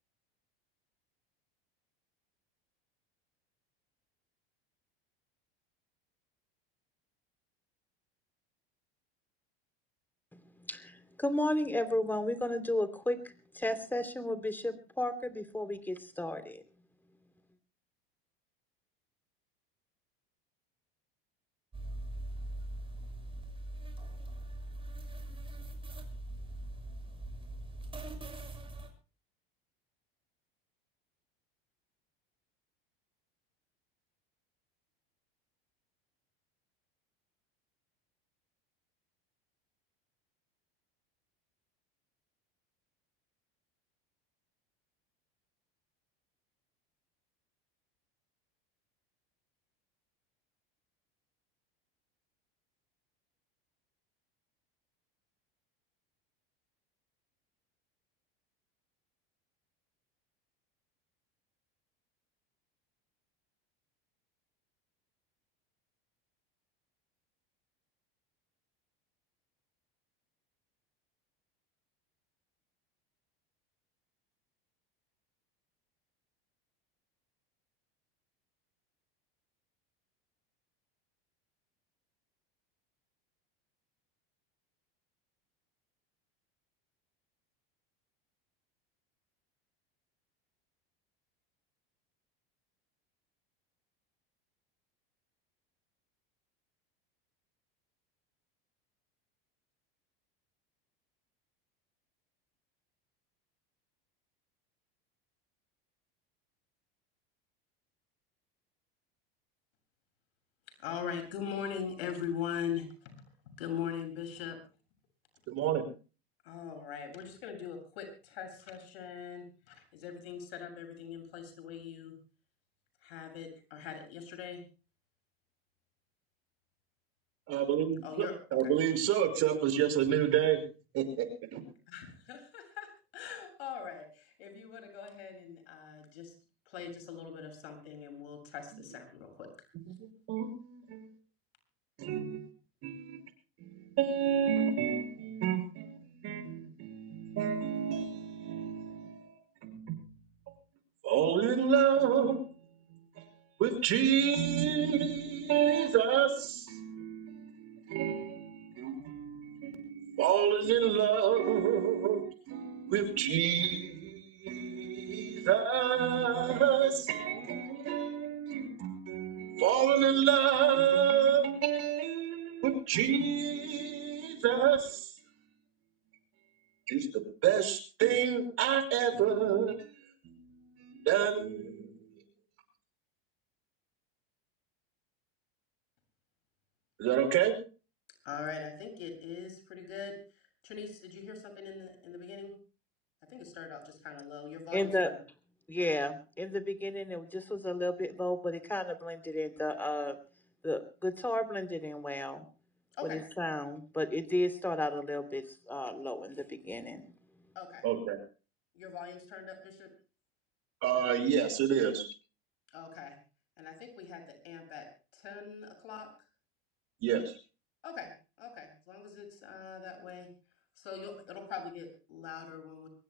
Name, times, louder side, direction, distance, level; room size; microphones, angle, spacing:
voice 1, 10.3-16.6 194.7-195.1 195.7-200.2 200.6-202.4 203.0-207.1, left 1 dB, 5° left, 3.0 m, -34 dB
sound 1, 21.7-28.9, right 1 dB, 15° right, 6.6 m, -42 dB
voice 2, 110.8-112.9 113.6-114.6 116.5-122.1 123.0-124.6 128.0-128.3 128.6-128.7 131.9-132.9 133.1-136.3 136.7-139.5 188.2-190.1 190.6-192.5 193.3-195.1 203.0-203.2 207.6-207.8 208.8-209.9 212.7-213.1 213.6-214.8 215.1-216.1 217.8-218.1 218.4-220.3 220.8-222.9, left 7 dB, 80° left, 7.4 m, -42 dB
voice 3, 115.5-115.8 127.5-128.3 128.5-130.6 130.9-131.6 139.9-141.1 142.0-142.5 142.8-143.2 144.0-149.2 149.6-150.2 151.0-152.4 153.2-153.3 153.6-175.1 176.9-179.7 180.2-180.3 180.8-181.9 187.0-187.6 207.8-208.2 210.8-212.1 217.0-217.3, right 9 dB, 50° right, 5.8 m, -29 dB
24.5 x 22.0 x 2.2 m
hypercardioid pair, 95°, 30 cm